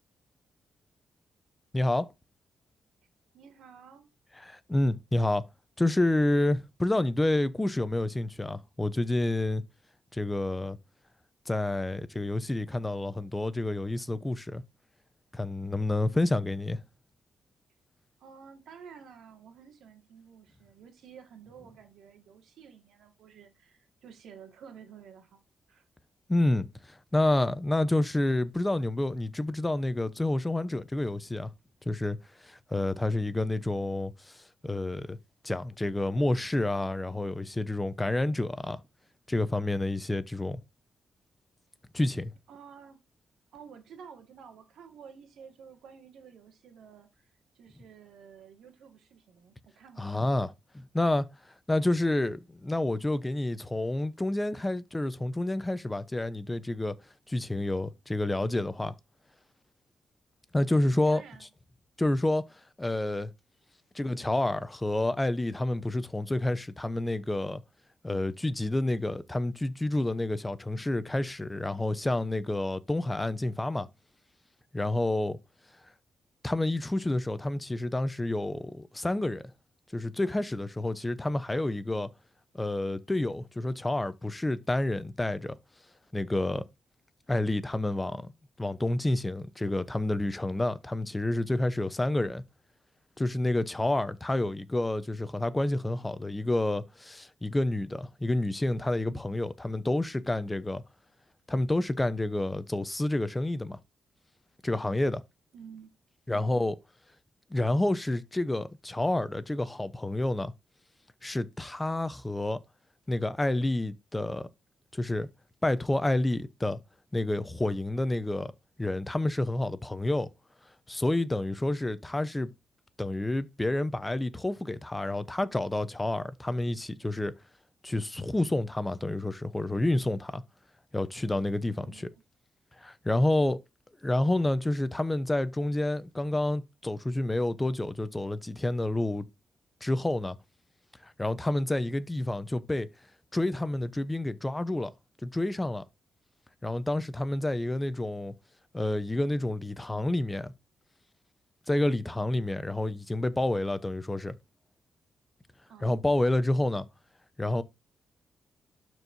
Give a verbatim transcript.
你好。你好。嗯，你好，就是不知道你对故事有没有兴趣啊？我最近这个在这个游戏里看到了很多这个有意思的故事，看能不能分享给你。嗯，当然啦，我很喜欢听故事，尤其很多我感觉游戏里面的故事就写的特别特别的好。嗯，那那就是不知道你有没有，你知不知道那个《最后生还者》这个游戏啊？就是呃，它是一个那种呃讲这个末世啊，然后有一些这种感染者啊这个方面的一些这种剧情。啊，哦，我知道，我知道，我看过一些就是关于这个游戏的，就是 YouTube 视频，我看过。啊，那那就是那我就给你从中间开，就是从中间开始吧。既然你对这个剧情有这个了解的话，那就是嗯，当说，然。就是说，呃，这个乔尔和艾丽他们不是从最开始他们那个呃聚集的那个他们居居住的那个小城市开始，然后向那个东海岸进发嘛。然后他们一出去的时候，他们其实当时有三个人，就是最开始的时候，其实他们还有一个呃队友，就说乔尔不是单人带着那个艾丽他们往往东进行这个他们的旅程的，他们其实是最开始有三个人，就是那个乔尔他有一个就是和他关系很好的一个一个女的一个女性，她的一个朋友，他们都是干这个，他们都是干这个走私这个生意的嘛，这个行业的。嗯然后，然后是这个乔尔的这个好朋友呢，是他和那个艾丽的，就是拜托艾丽的那个火营的那个人，他们是很好的朋友，所以等于说是他是等于别人把艾丽托付给他，然后他找到乔尔，他们一起就是去护送他嘛，等于说是或者说运送他，要去到那个地方去。然后，然后呢，就是他们在中间刚刚走出去没有多久，就走了几天的路之后呢，然后他们在一个地方就被追他们的追兵给抓住了，就追上了。然后当时他们在一个那种呃一个那种礼堂里面，在一个礼堂里面，然后已经被包围了，等于说是，然后啊。包围了之后呢，然后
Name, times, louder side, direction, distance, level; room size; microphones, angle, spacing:
voice 1, 1.7-2.1 4.4-5.5 5.8-9.6 10.1-10.8 11.5-14.6 15.3-16.8 26.3-31.5 31.9-32.2 32.4-35.2 35.4-38.8 39.3-40.6 41.9-42.3 50.0-51.3 51.7-57.0 57.3-58.9 60.5-61.2 62.0-62.4 62.8-63.3 63.9-67.6 68.0-73.9 74.7-75.4 76.4-79.5 79.9-82.1 82.6-85.6 86.1-86.7 87.3-88.3 88.6-92.4 93.2-100.8 101.5-103.8 104.6-105.2 106.3-106.8 107.5-110.5 111.2-112.6 113.1-114.5 114.9-115.3 115.6-116.8 117.1-118.5 118.8-120.3 120.9-122.5 123.0-127.3 127.8-130.4 130.9-132.1 132.8-133.6 134.0-139.3 139.8-140.4 141.0-142.9 143.3-144.9 145.2-145.8 146.6-148.3 148.7-150.5 151.7-154.4 155.8-156.9 157.4-157.6, left 1 dB, 15° left, 0.8 m, -29 dB
voice 2, 3.3-4.1 18.2-25.4 25.7-25.9 42.5-43.0 43.5-50.1 60.7-61.5 105.5-105.9 106.3-106.7 131.8-132.1 155.7-156.0, right 7 dB, 90° right, 1.8 m, -51 dB
12.0 x 4.6 x 2.7 m
cardioid pair, 105°, 0 cm